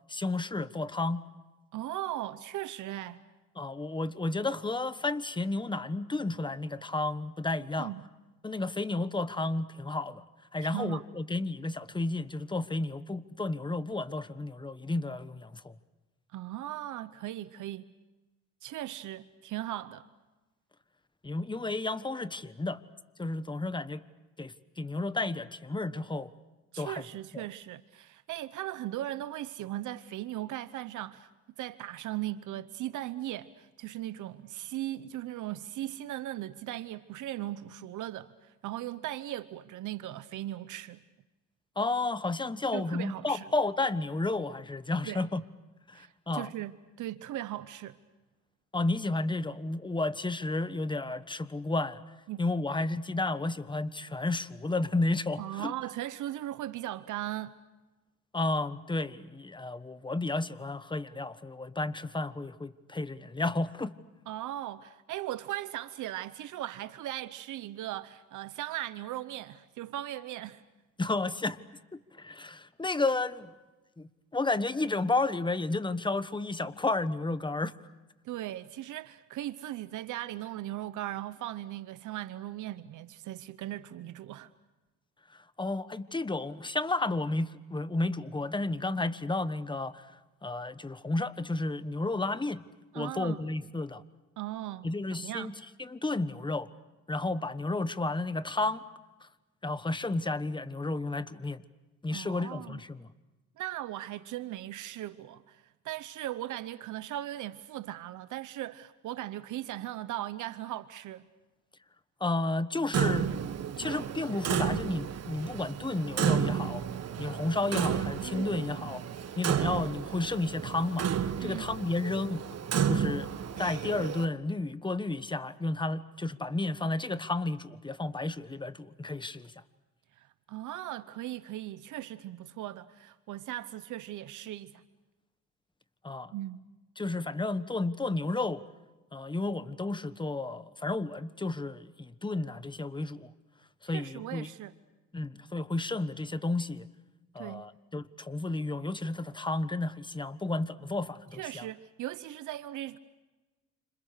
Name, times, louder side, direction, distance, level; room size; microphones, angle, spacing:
voice 1, 0.1-1.2 3.6-7.9 8.4-10.2 10.5-15.7 21.2-22.8 23.2-24.0 24.4-26.3 26.8-27.0 27.3-27.4 41.8-45.4 45.9-46.5 48.7-52.0 52.4-55.7 58.3-63.9 71.0-71.6 71.9-73.5 74.0-77.7 85.6-90.1 90.4-92.6 92.9-94.0 94.8-95.5 95.8-96.7 97.1-98.8 99.2-99.3 99.6-101.6 102.0-103.1 112.2-113.3 113.8-116.8 117.2-119.0 119.4-122.4 122.8-123.3 123.6-129.5 136.0-136.3 137.0-138.6 139.1-143.3 143.8-144.5 145.1-146.9 147.3-151.7, left 2 dB, 15° left, 1.3 m, -32 dB
voice 2, 1.7-3.2 7.8-8.0 10.6-11.0 16.3-17.8 18.6-20.1 26.7-31.3 31.6-41.0 42.7-43.5 45.0-45.3 45.9-48.0 52.3-52.4 55.4-57.5 64.3-70.6 78.2-84.5 92.9-93.4 94.4-95.5 102.1-102.8 103.6-111.2 121.4-121.7 130.2-134.8 136.3-136.7 143.9-144.7 147.4-147.7 151.3-153.0, right 14 dB, 80° right, 0.8 m, -38 dB
Clock, 112.9-124.3, right 8 dB, 55° right, 1.4 m, -32 dB
29.5 x 26.5 x 6.7 m
cardioid pair, 90°, 30 cm